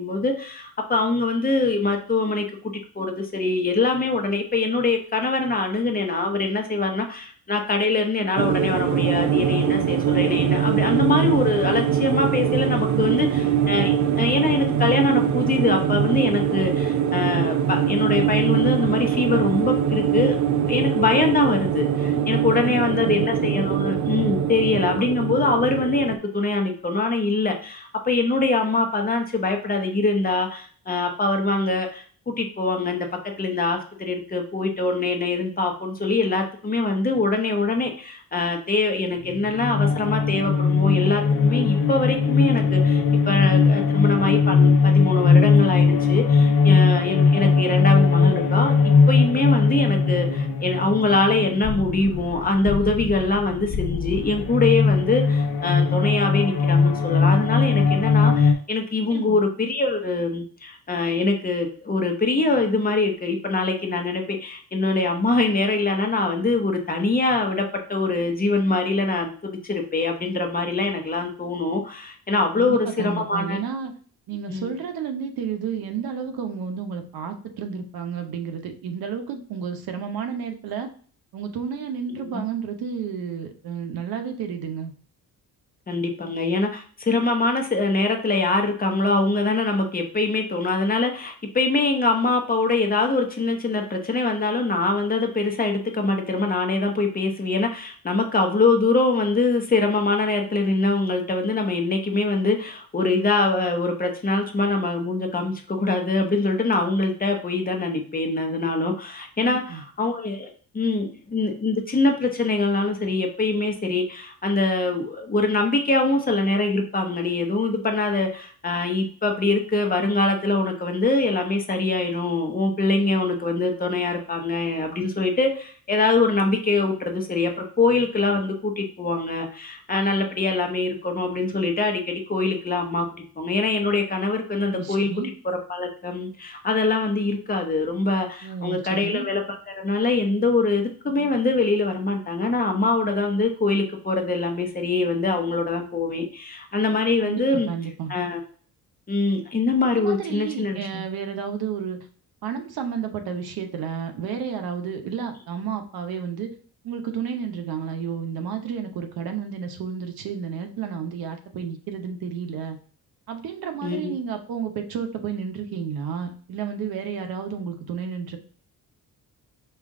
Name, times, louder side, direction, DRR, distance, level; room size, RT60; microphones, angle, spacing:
voice 1, 0.0-2.5 3.0-20.4 20.7-33.1 33.4-73.6 74.5-74.7 82.2-82.4 85.9-110.5 110.7-133.1 133.4-135.1 135.4-139.4 139.7-147.7 148.1-148.4 149.1-151.0 163.8-164.1, left 3 dB, 25° left, 3 dB, 0.8 m, -23 dB
sound 1, 8.4-26.2, right 9 dB, 55° right, 0.4 m, -22 dB
voice 2, 12.9-13.3 22.6-23.5 59.1-59.4 72.6-73.9 74.3-80.9 81.3-84.9 109.4-109.8 134.7-135.3 138.4-139.3 147.2-148.1 149.9-152.0 152.4-156.5 156.8-162.8 163.3-168.4, right 7 dB, 85° right, 6 dB, 0.9 m, -31 dB
sound 2, 39.2-58.5, left 5 dB, 70° left, 1.1 m, -19 dB
5.5 x 2.4 x 3.6 m, 0.43 s
cardioid pair, 140°, 36 cm